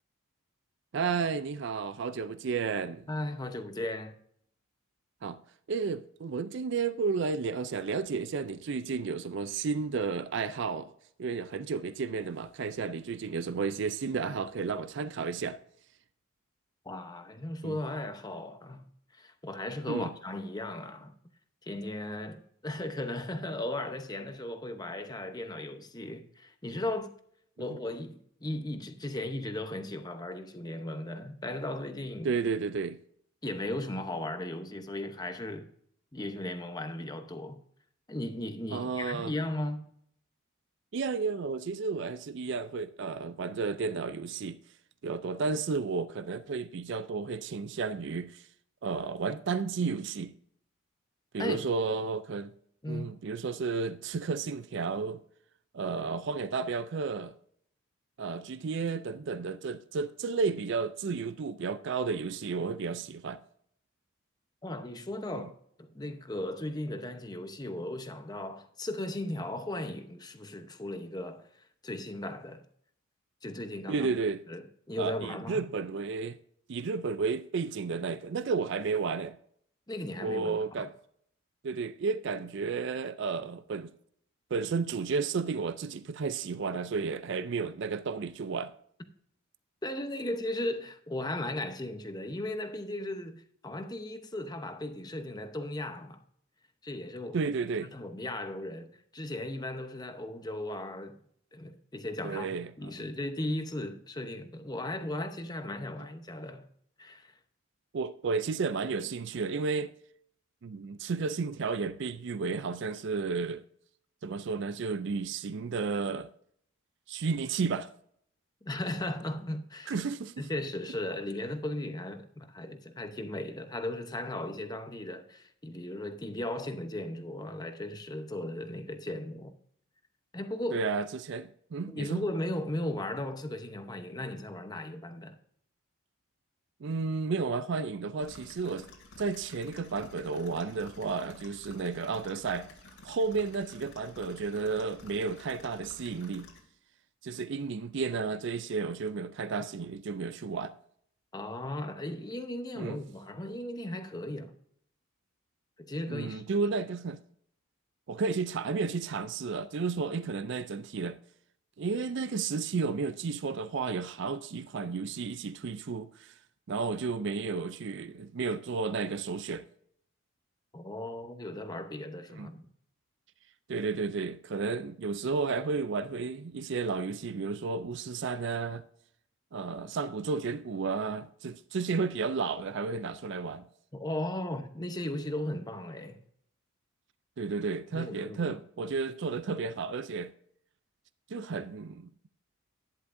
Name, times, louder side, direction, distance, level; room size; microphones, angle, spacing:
voice 1, 0.9-3.0 5.2-5.4 5.7-10.9 11.2-15.6 17.6-17.8 19.9-20.1 32.2-33.0 38.7-39.3 40.9-44.6 45.0-48.5 48.8-50.4 51.3-52.5 52.9-55.2 55.7-57.3 58.2-63.4 65.3-65.5 73.9-74.4 75.0-76.4 76.7-79.4 80.2-80.9 81.6-83.9 84.5-88.7 97.3-97.9 102.2-103.0 107.9-109.9 110.6-113.6 114.2-116.3 117.1-117.9 119.9-120.5 130.7-132.2 136.8-138.9 139.2-142.7 143.0-146.5 147.2-150.7 152.8-153.0 156.1-157.2 158.1-161.2 161.8-166.3 166.7-169.7 172.4-172.5 173.7-178.8 179.5-183.7 187.4-190.3 191.3-192.1, right 4 dB, 55° right, 0.4 m, -32 dB
voice 2, 3.1-4.1 16.8-18.9 19.1-21.1 21.6-27.1 27.6-32.3 33.4-35.7 36.1-37.6 38.1-39.9 51.4-51.6 52.8-53.2 64.6-65.5 65.8-71.5 71.8-72.6 73.4-74.1 74.5-75.6 79.9-80.9 89.8-96.2 96.8-97.4 97.8-101.2 101.5-106.7 107.0-107.3 118.6-120.0 120.4-129.5 130.3-130.9 131.9-135.4 151.3-154.5 155.8-156.4 170.7-172.6 183.9-186.2 187.9-188.6, left 1 dB, 20° left, 0.8 m, -36 dB
sound 1, 138.2-146.6, left 2 dB, 90° left, 2.8 m, -52 dB
11.5 x 10.5 x 2.6 m
head